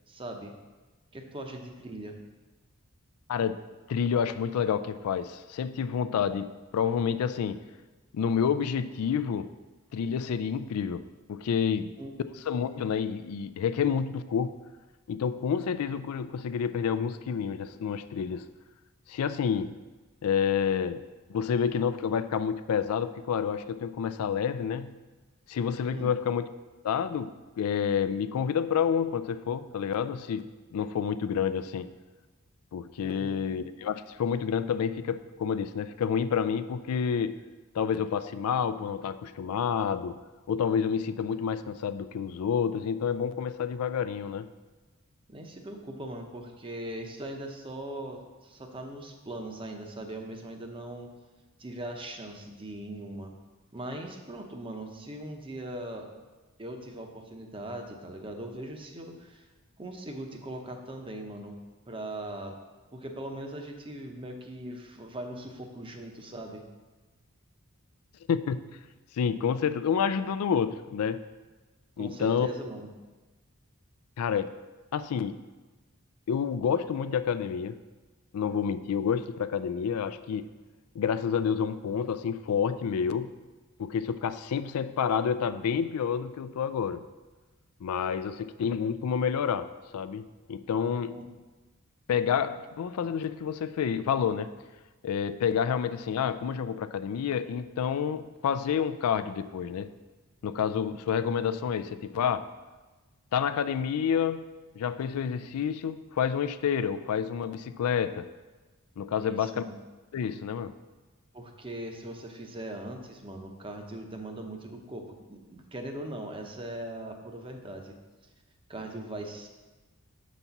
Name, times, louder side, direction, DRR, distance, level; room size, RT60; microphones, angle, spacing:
voice 1, 0.1-0.5 1.1-2.2 12.0-12.1 25.9-26.2 33.0-33.4 45.3-51.1 51.6-53.3 53.7-56.1 56.6-59.5 59.8-61.6 61.9-62.5 62.9-66.6 72.0-72.9 91.1-91.3 109.2-109.7 111.3-118.0 118.7-119.5, right 1 dB, 25° right, 3 dB, 0.7 m, -40 dB
voice 2, 3.9-7.6 8.1-9.5 9.9-11.9 12.5-14.6 15.1-18.5 19.1-19.7 20.2-21.0 21.3-25.0 25.5-26.5 26.8-31.9 32.7-37.4 37.7-40.2 40.5-44.5 68.3-68.6 69.1-71.2 72.0-72.5 74.2-74.5 74.9-75.4 76.3-77.8 78.3-80.5 80.9-83.3 83.8-87.0 87.8-91.1 92.1-94.5 95.0-99.9 100.4-102.5 103.3-104.5 104.8-108.3 109.0-109.6 110.1-110.7, left 7 dB, 85° left, 13 dB, 0.3 m, -29 dB
7.1 x 4.1 x 5.8 m, 1.2 s
head